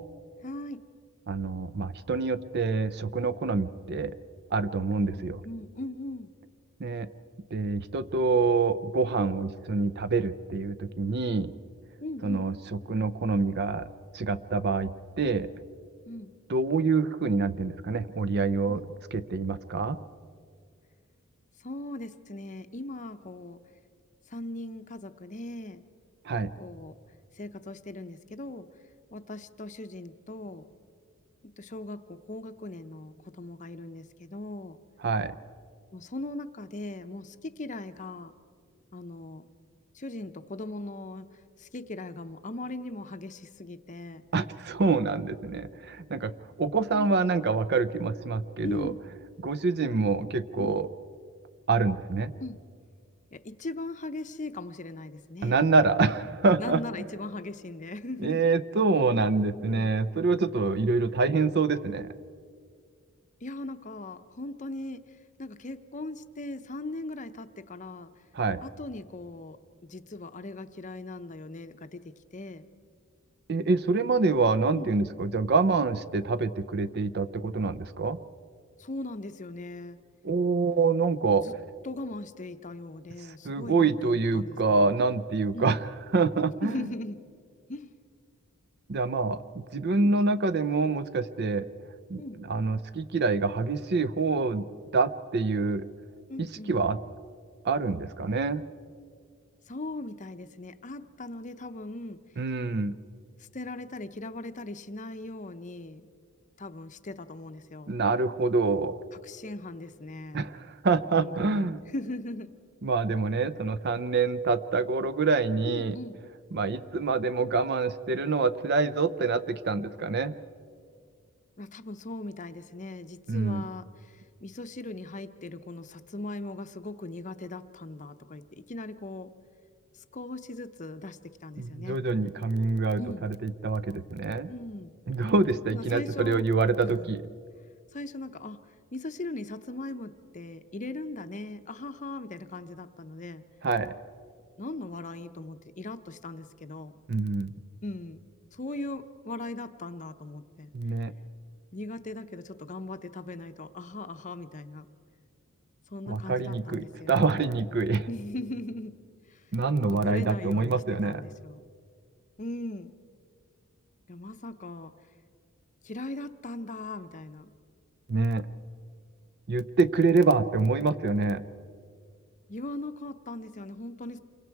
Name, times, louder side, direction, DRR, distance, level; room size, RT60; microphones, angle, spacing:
voice 1, 0.4-0.8 5.1-6.3 12.0-12.5 16.1-16.3 18.7-18.8 21.6-23.6 24.3-25.8 26.6-26.9 27.3-28.7 29.1-30.7 31.6-34.8 35.9-38.3 38.9-39.5 39.9-44.2 46.9-47.1 48.6-49.0 50.6-50.8 52.4-52.6 53.3-55.6 56.6-58.4 59.6-59.9 63.4-65.1 65.4-68.1 68.6-69.6 69.8-72.6 74.7-74.9 78.8-80.0 81.4-81.5 81.8-85.0 85.5-85.7 86.6-87.2 87.7-87.9 90.0-90.1 92.2-92.4 96.3-96.7 99.7-102.2 103.4-106.1 106.6-107.9 109.2-110.5 111.1-112.5 115.6-116.2 121.6-129.3 129.9-132.0 133.0-133.3 134.5-134.9 135.7-136.5 136.8-137.1 137.9-138.6 138.9-143.4 144.6-146.9 147.8-148.2 148.5-150.7 151.7-154.9 155.9-157.2 158.1-159.0 159.3-159.4 159.9-160.8 161.0-161.7 162.4-162.9 164.1-164.9 165.8-167.5 172.5-174.2, left 2 dB, 35° left, 10 dB, 0.7 m, -39 dB
voice 2, 1.3-4.1 4.5-5.4 6.8-7.1 7.5-11.5 12.2-12.6 12.9-13.9 14.1-15.5 16.5-18.8 19.1-20.0 26.2-26.5 35.0-35.4 44.3-46.3 46.6-48.9 49.4-50.9 51.7-52.3 55.4-56.8 58.2-62.1 68.3-68.6 73.5-78.2 80.2-81.5 83.4-85.8 86.1-86.9 88.9-91.7 92.1-94.7 94.9-95.9 96.4-97.0 97.6-98.6 102.4-103.0 107.9-109.0 110.3-111.8 112.8-116.0 116.5-120.3 123.3-123.7 131.6-134.5 135.1-137.2 143.6-143.9 147.1-147.5 150.7-151.1 156.1-158.1 159.5-161.2 168.1-168.5 169.5-171.4, right 4 dB, 50° right, 15 dB, 0.6 m, -26 dB
28.0 x 23.0 x 4.7 m, 2.2 s
head